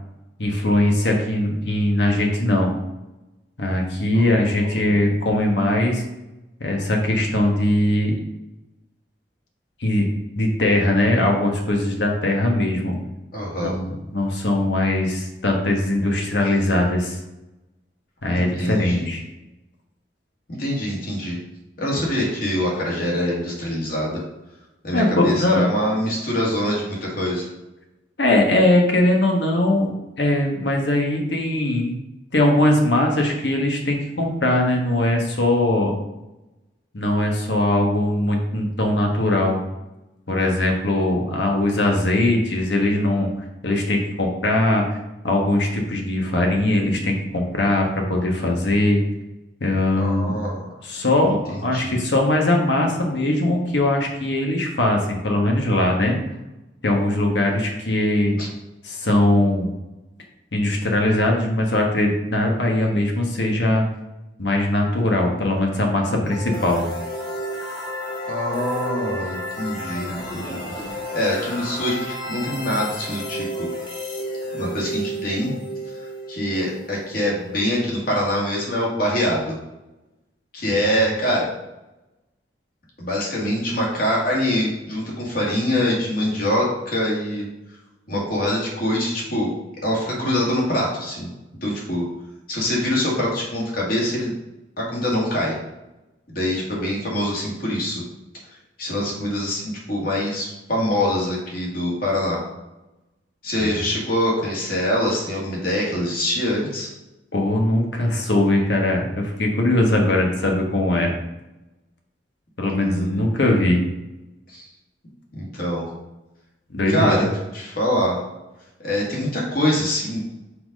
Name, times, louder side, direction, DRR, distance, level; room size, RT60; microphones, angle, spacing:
voice 1, 0.4-2.7 3.6-6.0 6.6-8.1 9.8-10.1 10.3-13.0 13.6-17.2 18.2-19.2 24.9-25.7 28.2-29.9 30.2-32.0 32.3-36.0 36.9-39.6 40.3-43.3 43.6-44.8 45.2-49.0 49.6-50.4 50.8-56.2 56.8-58.4 58.8-59.7 60.5-63.8 64.4-66.8 80.7-80.8 103.6-103.7 107.3-111.1 112.6-113.8 116.7-117.3, left 1 dB, 80° left, 1 dB, 1.3 m, -20 dB
voice 2, 4.1-5.0 13.3-13.7 18.3-19.1 20.5-21.4 21.8-24.2 24.8-27.5 50.0-50.7 51.5-52.0 58.4-58.5 68.3-70.6 71.1-73.5 74.5-75.5 76.3-79.6 80.5-81.5 83.0-87.4 88.1-89.5 89.8-91.3 91.6-92.0 92.5-94.3 94.8-95.5 96.3-98.0 98.8-102.4 103.4-106.9 112.8-113.3 114.5-114.7 115.3-115.8 116.9-118.2 118.8-120.2, equal, 55° left, -4 dB, 2.1 m, -24 dB
sound 1, 66.3-78.1, equal, 25° left, 1.3 m, -32 dB
5.7 x 4.0 x 5.2 m, 0.97 s
head